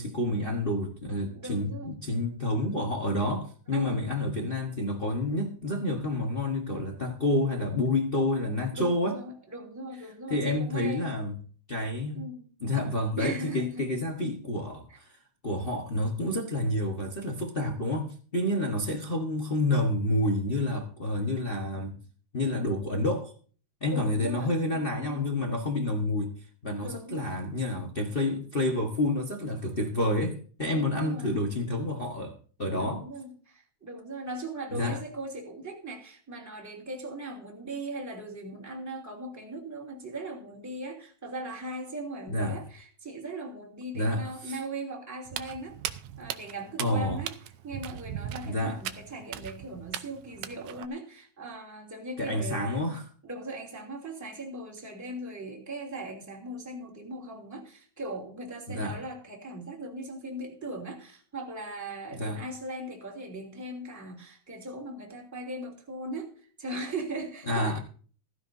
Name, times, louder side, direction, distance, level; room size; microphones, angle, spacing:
voice 1, 0.0-9.2 10.3-11.3 11.7-12.2 12.6-15.1 15.4-22.0 22.3-23.3 23.8-26.3 26.6-33.0 34.7-35.0 42.3-42.6 43.9-44.6 46.8-47.2 48.4-48.8 52.2-53.0 58.7-59.0 62.1-62.4 67.5-67.8, left 1 dB, 70° left, 0.5 m, -29 dB
voice 2, 1.3-2.0 3.7-4.1 8.7-11.1 12.1-12.4 13.2-13.9 23.9-25.2 26.8-27.3 30.7-31.3 32.7-45.8 46.2-47.3 47.6-52.9 53.2-66.3 66.6-67.8, right 2 dB, 5° right, 2.4 m, -39 dB
Walk footsteps, 45.3-50.9, right 11 dB, 75° right, 1.8 m, -39 dB
15.5 x 15.5 x 2.7 m
omnidirectional pair, 3.6 m